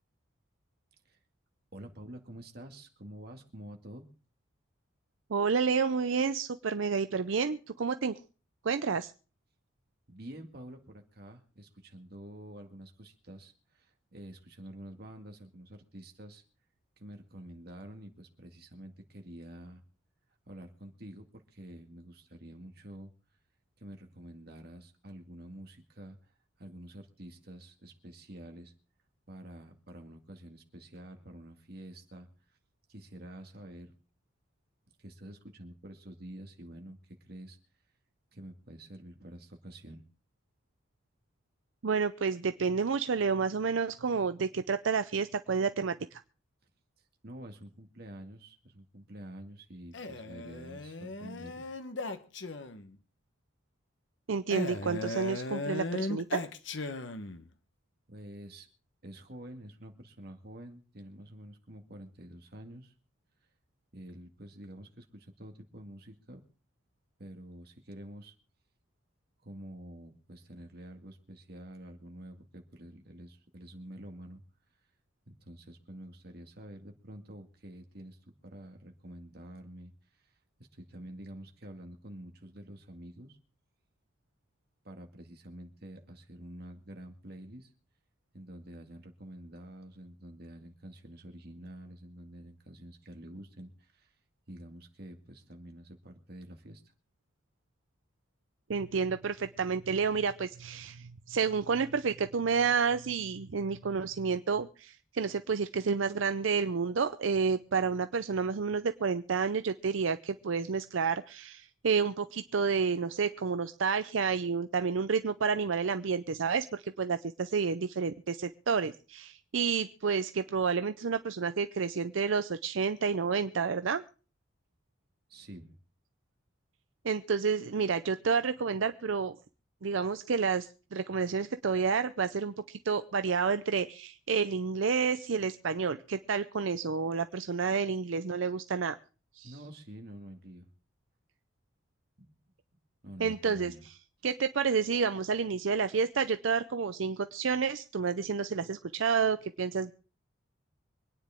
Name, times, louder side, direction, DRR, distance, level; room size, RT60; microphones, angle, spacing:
voice 1, 1.7-4.1 10.1-16.4 17.0-19.8 20.5-23.1 23.8-26.3 26.6-28.7 29.3-32.3 32.9-33.9 35.0-37.6 38.3-40.1 47.0-51.7 58.1-58.7 59.0-62.9 63.9-66.4 67.2-68.3 69.4-74.4 75.3-80.3 80.6-83.4 84.8-87.7 88.3-94.2 94.5-96.8 125.3-125.7 139.4-140.7 142.2-142.3 143.0-143.9, right 1 dB, 50° right, 3 dB, 2.2 m, -48 dB
voice 2, 5.3-8.2 8.6-9.1 41.8-46.2 54.3-56.4 98.7-124.0 127.0-129.4 129.8-139.0 139.4-139.5 143.2-143.7 144.2-149.9, right 5 dB, 85° right, 10 dB, 0.6 m, -30 dB
Male speech man speaking, 49.9-52.9 54.5-57.5, left 2 dB, 70° left, 1.1 m, -37 dB
25.0 x 9.7 x 3.7 m, 0.36 s
head